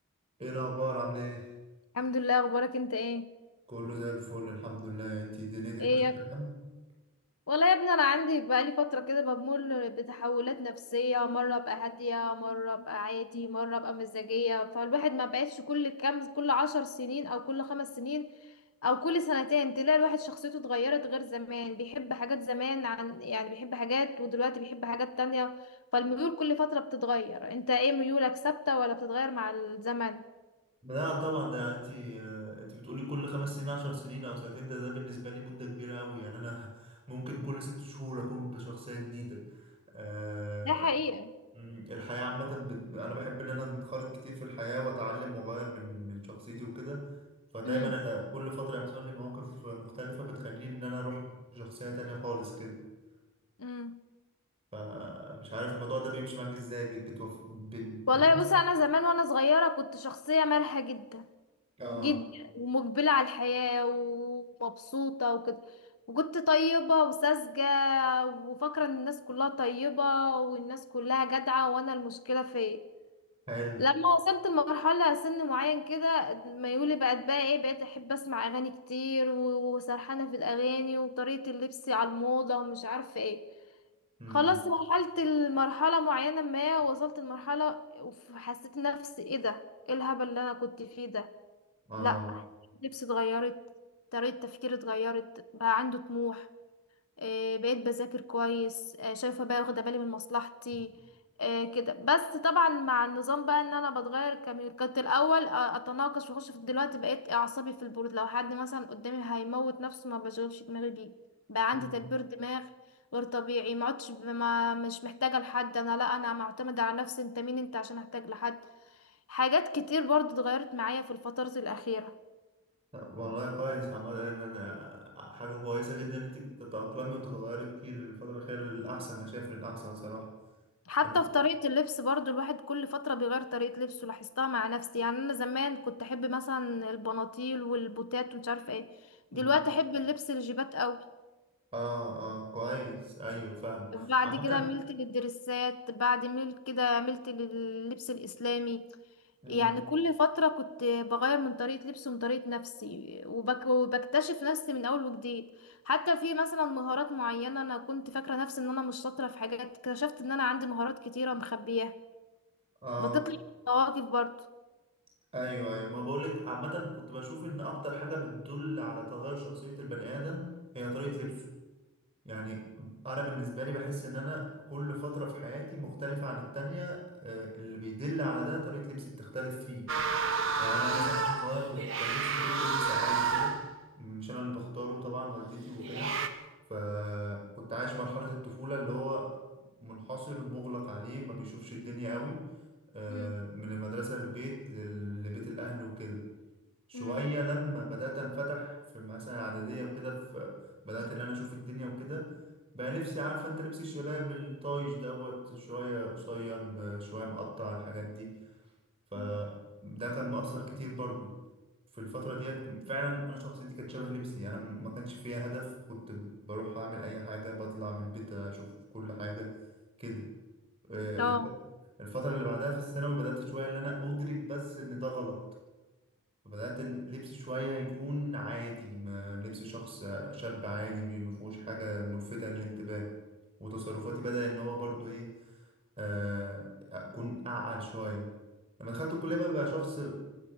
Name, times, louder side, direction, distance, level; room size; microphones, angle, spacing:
voice 1, 0.4-1.5 3.7-6.0 6.3-6.5 30.8-39.7 39.9-40.9 41.5-47.1 47.5-52.8 54.7-58.4 61.8-62.2 73.5-73.8 84.2-84.5 91.9-92.3 111.7-111.9 122.9-130.3 131.0-131.2 139.3-139.7 141.7-144.6 149.4-149.7 162.8-163.2 165.3-171.4 172.2-179.9 180.6-183.6 184.0-186.1 186.7-192.4 192.9-196.2 196.9-200.5 200.8-202.3 202.7-208.4 209.1-211.4 211.9-219.6 220.0-220.3 220.9-221.4 222.0-225.4 226.4-233.1 233.6-235.3 236.0-238.3 238.8-240.2, right 1 dB, 25° right, 5.9 m, -37 dB
voice 2, 1.9-3.3 5.8-6.2 7.5-18.3 18.8-25.6 25.9-30.2 40.6-41.3 47.6-47.9 53.6-53.9 58.1-61.3 62.0-62.2 62.5-65.6 66.1-72.8 73.8-83.4 84.3-89.6 89.9-91.3 92.0-92.4 92.8-93.6 94.1-96.5 97.2-101.0 101.4-111.1 111.5-112.7 113.1-118.6 119.3-122.1 130.9-138.9 139.3-141.0 143.9-148.9 149.5-155.5 155.9-161.9 163.0-163.4 163.7-164.3 180.9-181.2 193.1-193.4 196.9-197.3 209.2-209.4 221.2-221.5, left 4 dB, 85° left, 1.3 m, -30 dB
sound 1, 179.9-183.7 185.8-186.3, right 5 dB, 60° right, 1.9 m, -30 dB
24.0 x 17.0 x 7.2 m
head